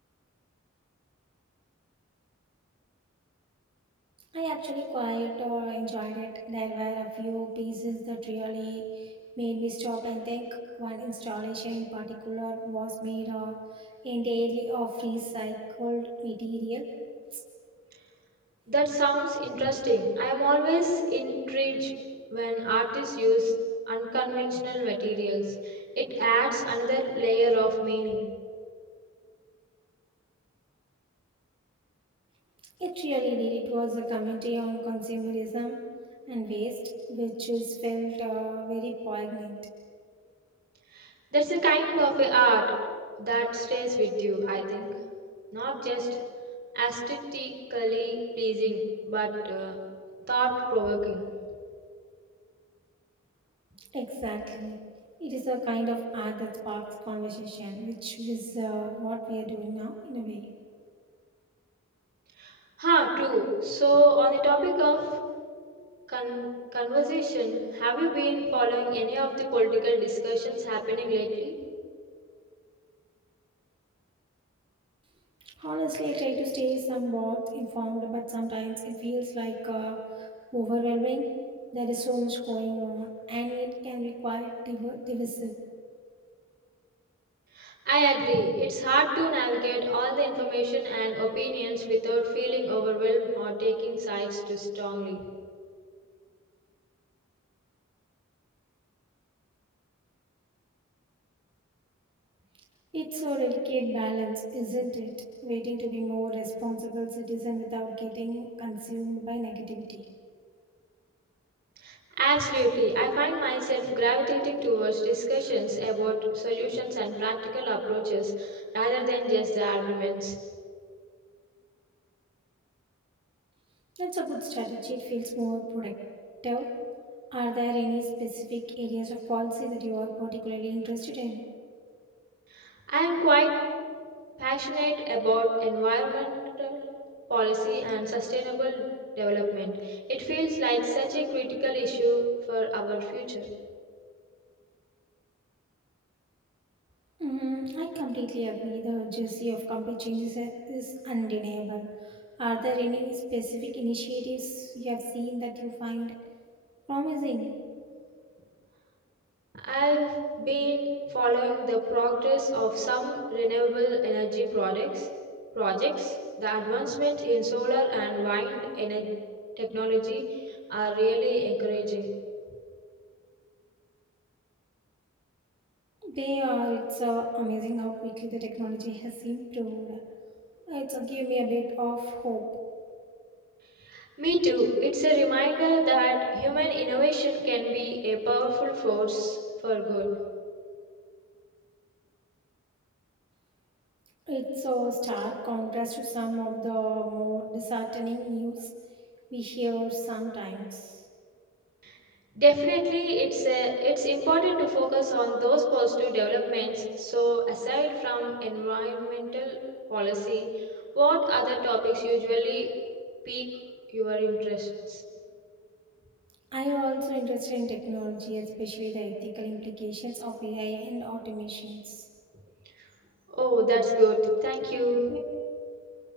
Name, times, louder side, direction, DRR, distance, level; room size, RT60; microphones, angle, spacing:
voice 1, 4.3-10.5 10.8-16.9 32.8-35.8 36.3-39.6 53.9-54.8 55.2-60.4 75.6-81.3 81.7-85.5 102.9-110.0 124.0-125.9 126.4-126.7 127.3-131.4 147.2-151.9 152.4-156.1 156.9-157.5 176.0-180.0 180.7-182.4 194.3-198.7 199.3-201.0 216.5-221.9 225.1-225.2, right 1 dB, 25° right, 1 dB, 4.9 m, -32 dB
voice 2, 18.7-21.9 22.3-23.5 23.9-28.3 40.9-42.7 43.2-44.9 45.5-46.2 46.7-49.8 50.3-51.2 62.4-62.5 62.8-65.1 66.1-71.5 87.6-95.2 111.8-120.3 132.5-133.5 134.4-136.8 137.3-138.9 139.2-142.2 142.5-143.5 159.7-160.1 160.4-160.9 161.1-165.1 165.5-169.1 169.6-172.1 183.9-189.4 189.6-190.2 201.8-201.9 202.3-209.6 209.9-210.5 211.0-212.7 213.3-213.5 213.9-215.0 223.4-225.0, right 2 dB, 45° right, -1 dB, 5.4 m, -26 dB
29.5 x 29.0 x 7.1 m, 2.1 s
head